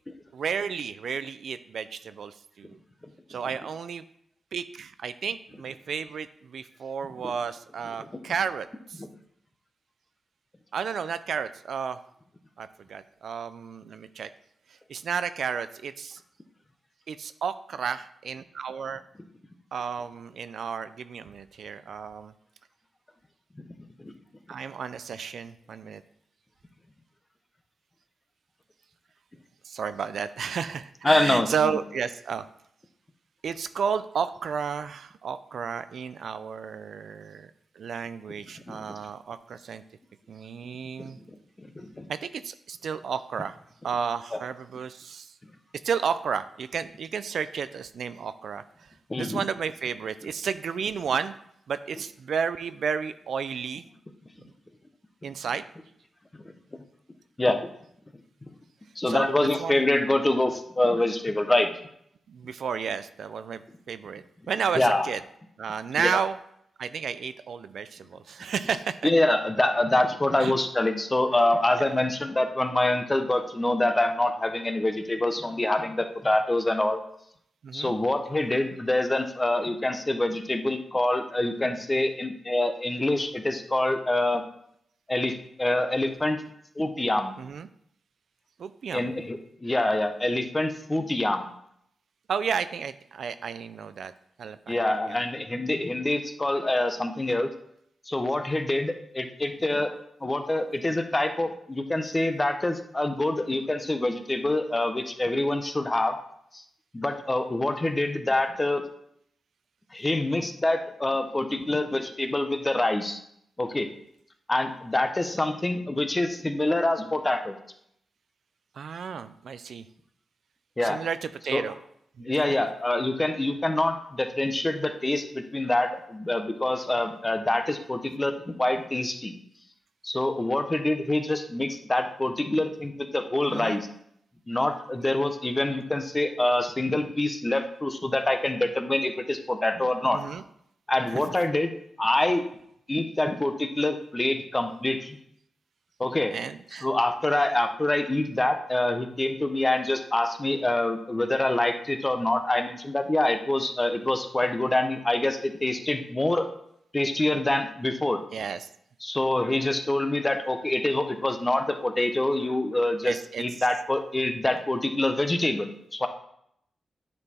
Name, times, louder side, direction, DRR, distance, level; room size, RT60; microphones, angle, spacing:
voice 1, 0.3-2.8 3.3-4.0 4.5-9.0 10.7-12.0 12.6-14.3 14.9-16.2 17.1-19.0 19.7-22.3 24.5-26.0 29.6-32.4 33.4-37.5 37.8-39.8 40.3-41.2 42.1-43.6 43.8-45.3 45.8-48.6 49.2-51.3 51.7-53.8 55.2-55.6 59.1-59.3 59.6-59.8 62.3-63.6 63.9-65.2 65.6-66.4 66.8-69.1 70.4-70.5 71.8-71.9 77.6-77.9 87.4-87.7 88.6-89.1 92.3-94.1 94.4-94.8 95.1-95.2 118.8-119.8 120.8-121.8 122.2-122.7 133.5-133.8 140.1-140.4 146.3-146.9 158.3-158.7 163.0-163.4, right 6 dB, 75° right, 13 dB, 0.4 m, -32 dB
voice 2, 31.0-31.5 38.7-38.9 41.6-42.1 44.3-44.4 49.1-49.4 57.4-57.6 59.0-61.7 64.7-65.1 66.0-66.2 69.0-77.0 77.7-84.4 85.1-86.4 86.8-87.4 88.9-91.5 94.7-97.5 98.1-99.9 100.2-106.1 106.5-106.6 106.9-108.8 109.9-113.2 113.6-113.9 114.5-117.6 120.8-121.0 121.5-121.6 122.2-129.3 130.0-133.9 134.5-140.2 140.9-142.4 142.9-145.2 146.0-146.3 146.8-156.5 156.9-158.2 159.0-166.1, left 1 dB, 20° left, 7 dB, 0.8 m, -26 dB
9.7 x 4.4 x 4.3 m, 0.71 s
wide cardioid pair, 110°, 0 cm